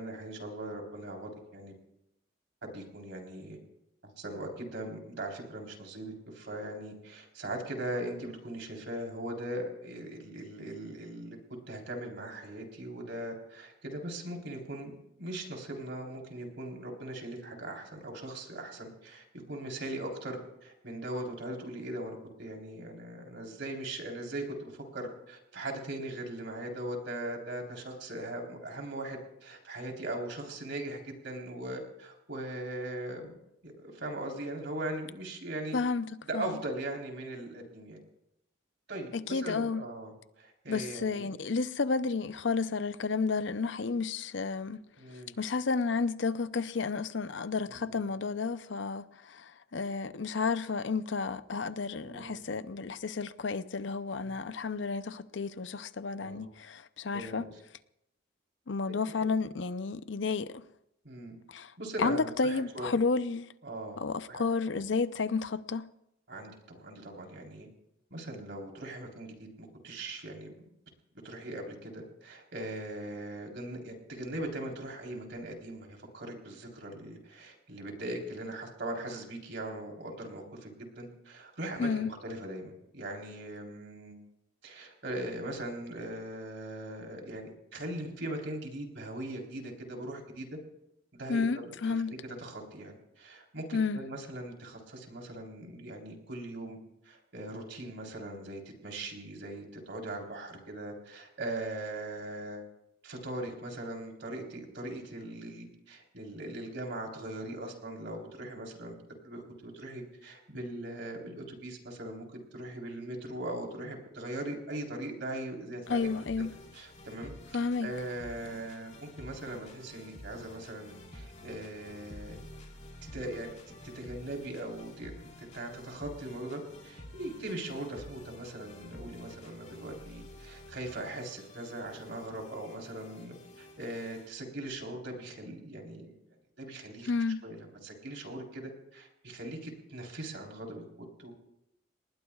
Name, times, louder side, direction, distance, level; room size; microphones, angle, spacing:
voice 1, 0.0-1.7 2.6-3.6 4.0-11.4 11.7-14.9 15.2-33.4 33.6-35.8 36.3-38.0 38.9-41.3 45.0-45.3 47.7-48.0 52.0-52.4 54.2-54.3 56.2-56.5 57.1-57.5 58.9-59.0 61.0-61.4 61.8-62.9 63.6-64.0 64.3-64.8 66.3-67.7 68.1-70.7 71.2-84.2 84.6-90.6 91.1-96.8 97.0-102.7 103.0-109.0 109.2-112.2 112.5-116.1 116.4-116.5 116.7-122.4 123.1-125.1 125.4-136.2 136.6-137.1 137.4-141.3, right 1 dB, 65° right, 3.9 m, -40 dB
voice 2, 35.7-36.6 39.1-39.8 40.7-44.8 45.1-57.5 58.7-60.6 61.5-61.7 62.0-63.5 64.0-65.9 81.8-82.1 91.3-92.1 93.7-94.0 115.9-116.5 117.5-117.9 137.1-137.4, left 4 dB, 70° left, 0.7 m, -31 dB
sound 1, 115.8-134.3, left 1 dB, 40° left, 4.0 m, -50 dB
28.5 x 20.0 x 2.4 m
head